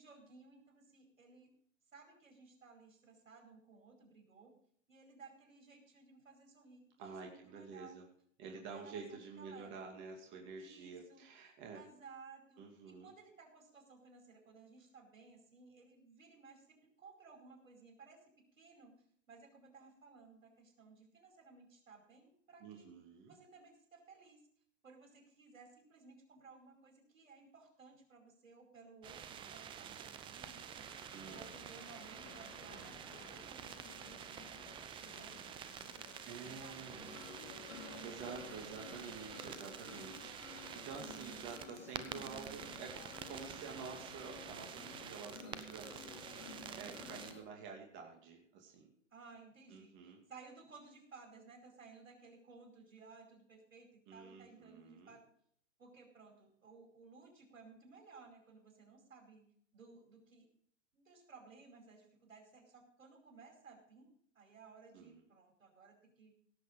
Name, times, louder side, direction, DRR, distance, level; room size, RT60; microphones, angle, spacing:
voice 1, 0.0-1.5 1.9-4.5 4.9-8.0 8.7-9.8 10.6-16.7 17.0-18.2 18.5-18.9 19.3-22.9 23.3-24.4 24.8-34.6 35.0-37.3 49.1-55.2 55.8-59.5 59.7-60.5 60.9-66.3, right 4 dB, 85° right, 3 dB, 5.0 m, -58 dB
voice 2, 7.0-8.0 8.4-11.8 12.6-13.1 22.6-23.3 31.1-31.6 36.3-37.1 37.6-48.9 49.7-50.2 54.1-55.1 64.9-65.2, right 5 dB, 30° right, 1 dB, 2.4 m, -50 dB
sound 1, 29.0-47.3, right 9 dB, 15° right, 0.6 m, -49 dB
sound 2, 30.6-39.1, left 10 dB, 30° left, 1.2 m, -59 dB
sound 3, 36.9-47.4, left 4 dB, 85° left, 4.2 m, -53 dB
17.0 x 7.9 x 5.3 m, 0.63 s
hypercardioid pair, 130°, 39 cm